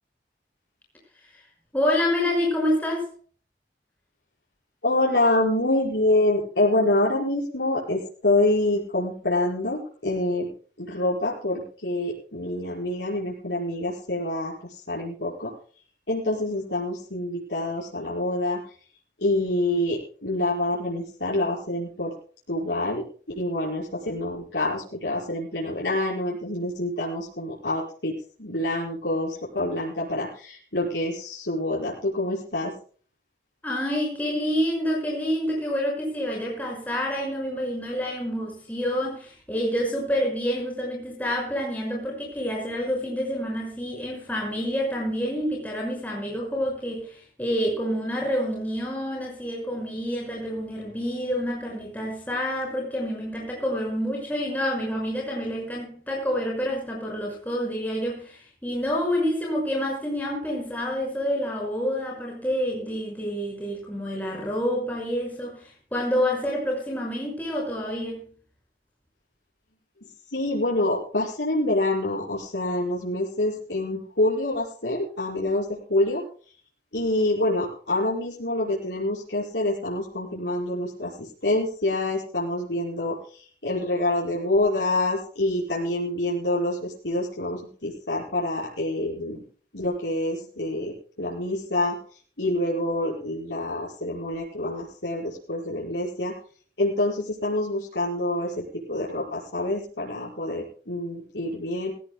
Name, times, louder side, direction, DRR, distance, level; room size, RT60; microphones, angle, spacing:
voice 1, 1.7-3.1 33.6-68.3, equal, 10° left, -2 dB, 5.6 m, -28 dB
voice 2, 4.8-10.5 10.8-15.5 16.1-18.6 19.2-22.1 22.5-23.0 23.4-28.1 28.4-32.7 70.0-76.2 76.9-89.4 89.7-92.0 92.4-96.3 96.8-101.9, left 1 dB, 90° left, -5 dB, 5.6 m, -26 dB
20.5 x 18.0 x 2.2 m, 0.43 s
head